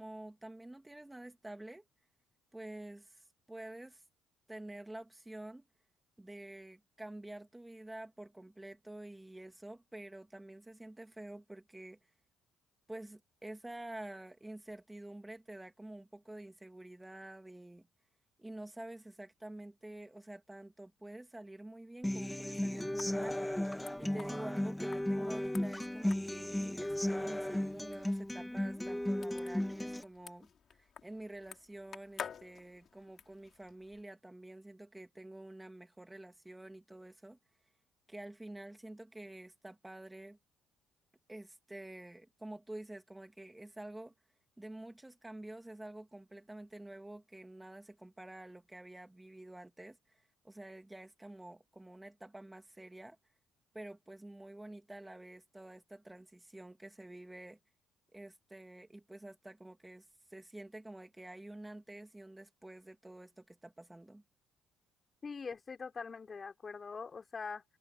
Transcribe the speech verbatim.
como también no tienes nada estable, pues puedes tener la opción de cambiar tu vida por completo y eso, pero también se siente feo porque pues esa incertidumbre te da como un poco de inseguridad y, y no sabes exactamente, o sea, tanto puedes salir muy bien como puedes salir muy mal. Y te digo, algo que yo tengo ahorita es como que estoy iniciando nuevas etapas, tanto laborales como en mi relación, este, como con mi familia también. Siento que tengo una mejor relación y todo eso, que al final siento que está padre, este, como tú dices, como de que es algo de muchos cambios, es algo completamente nuevo que nada se compara a lo que había vivido antes. O sea, ya es como, como una etapa más seria, pero pues muy bonita a la vez toda esta transición que se vive, este, y pues hasta como que se siente como de que hay un antes y un después de todo esto que está pasando. Sí, estoy totalmente de acuerdo. O sea,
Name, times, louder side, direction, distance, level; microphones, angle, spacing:
voice 1, 0.0-1.8 2.5-4.0 4.5-5.6 6.2-12.1 12.9-17.9 18.4-23.4 24.0-37.4 38.1-40.4 41.3-44.1 44.6-53.2 53.7-57.6 58.1-64.2, right 1 dB, 10° right, 2.6 m, -49 dB
Human voice / Acoustic guitar, 22.0-30.0, left 1 dB, 5° left, 2.6 m, -35 dB
sound 1, 22.9-34.0, left 7 dB, 55° left, 3.4 m, -53 dB
voice 2, 65.2-67.6, left 5 dB, 35° left, 4.7 m, -43 dB
supercardioid pair, 70°, 0 cm